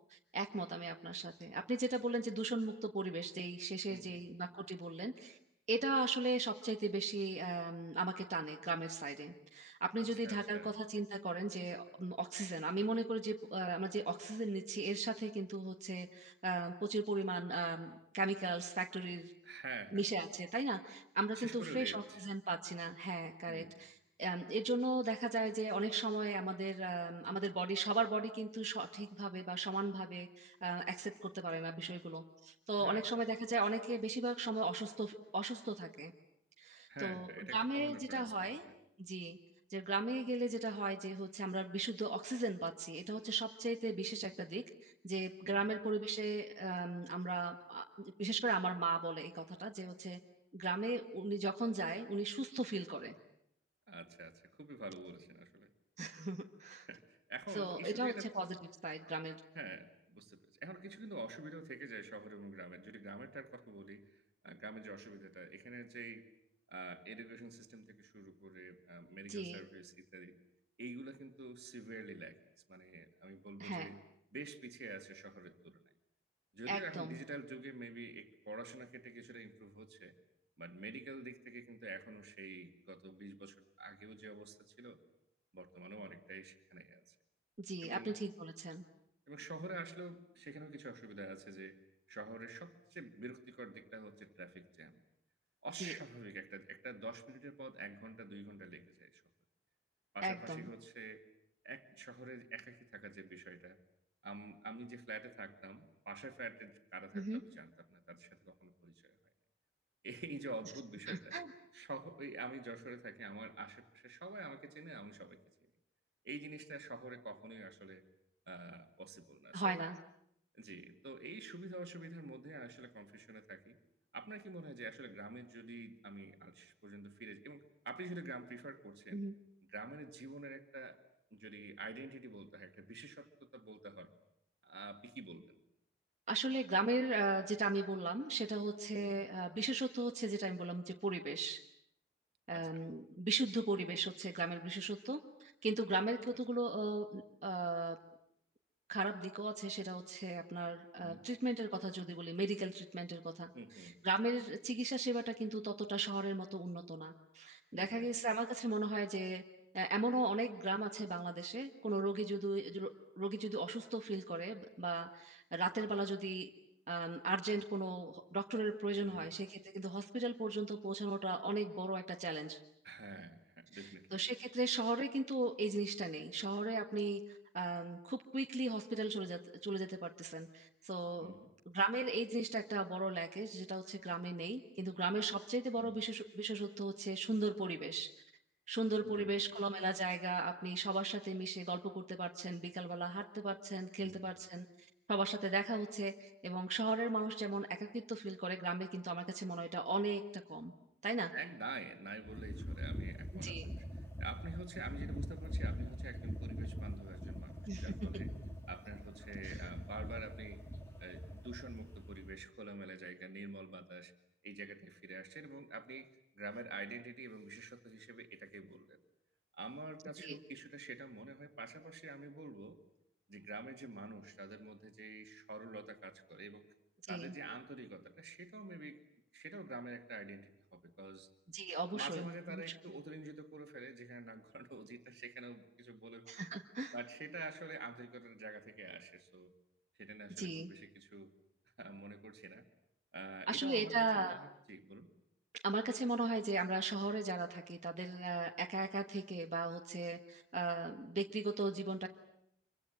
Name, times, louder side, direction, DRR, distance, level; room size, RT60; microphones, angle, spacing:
voice 1, 0.1-5.4 5.7-19.3 19.9-23.9 24.2-36.1 36.6-38.6 39.0-39.4 39.7-50.2 50.5-53.2 56.0-56.9 57.5-58.5 58.8-59.4 69.3-69.6 73.6-73.9 76.7-77.2 87.7-88.8 95.8-95.9 100.2-100.6 107.1-107.4 111.1-111.5 119.5-120.0 129.1-129.3 136.3-141.6 142.5-148.0 148.9-153.5 153.8-159.4 159.7-162.9 163.2-166.5 166.9-172.6 173.7-181.3 181.7-188.1 188.7-194.7 195.1-200.7 201.0-201.3 203.3-203.7 207.7-207.9 209.4-209.6 220.2-220.4 227.1-227.3 231.5-232.2 232.5-232.6 236.3-236.9 240.4-240.7 243.5-244.4 245.6-252.1, right 3 dB, 40° right, 3 dB, 1.4 m, -37 dB
voice 2, 3.9-4.3 10.2-10.7 19.4-20.1 21.4-22.2 23.5-23.8 32.8-33.0 36.9-38.5 45.5-45.6 53.9-55.7 56.8-58.3 59.5-64.1 64.4-66.3 66.7-70.4 70.8-72.4 72.7-74.0 74.3-75.8 76.5-80.1 80.6-85.0 85.5-87.1 87.8-88.1 89.3-91.8 92.1-95.0 95.6-99.2 100.1-101.2 101.6-103.8 104.2-109.2 110.0-111.4 111.7-115.4 116.2-118.0 118.5-119.8 120.5-123.8 124.1-129.2 129.7-131.0 131.3-134.1 134.6-135.6 139.0-139.2 142.5-142.8 151.0-151.3 153.5-154.0 157.7-158.1 169.0-169.3 172.8-174.2 181.2-181.5 185.8-186.0 189.0-189.3 194.0-194.3 201.3-203.9 204.2-208.3 208.7-210.6 211.0-214.1 214.4-216.1 216.4-219.0 219.6-222.8 223.3-226.6 227.1-229.0 229.3-231.3 231.9-236.3 236.9-239.5 240.0-241.3 241.8-242.6 243.1-245.1, right 3 dB, 70° right, 7 dB, 2.1 m, -48 dB
sound 1, 202.2-212.4, equal, 15° left, 2.6 m, -43 dB
26.5 x 24.0 x 8.8 m, 0.72 s
head